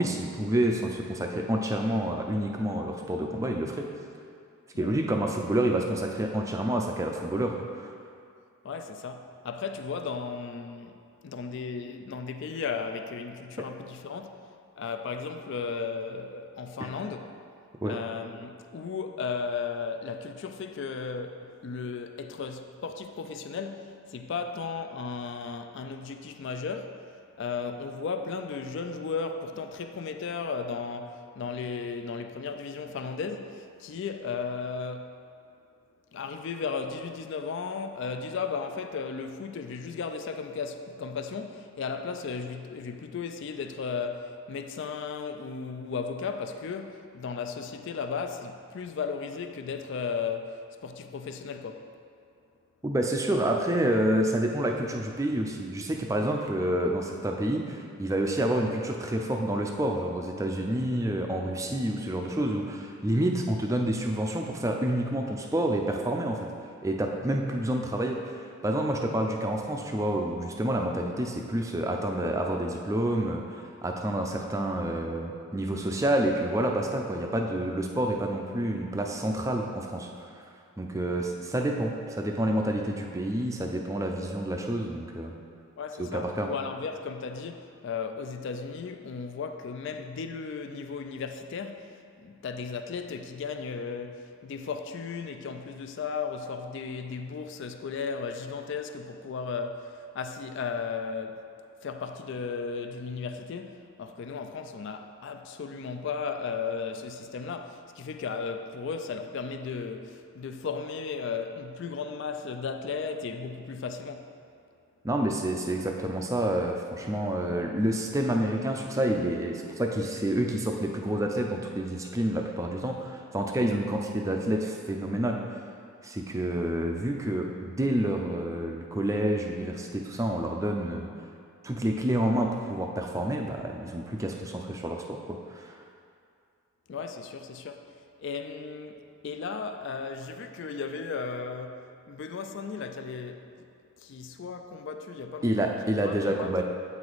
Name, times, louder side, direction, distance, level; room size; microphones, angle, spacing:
voice 1, 0.0-3.8 4.8-7.9 17.8-18.0 52.8-66.4 66.8-80.1 80.8-85.3 86.0-86.5 115.0-125.6 126.0-131.1 131.6-135.8 145.4-146.6, right 1 dB, 15° right, 0.4 m, -28 dB
voice 2, 8.6-14.4 14.8-17.3 17.9-27.0 27.4-35.1 36.1-51.9 85.8-101.5 101.8-114.3 136.9-137.9 138.2-143.7 144.0-145.8 146.0-146.5, left 5 dB, 55° left, 0.3 m, -35 dB
8.2 x 4.8 x 4.0 m
head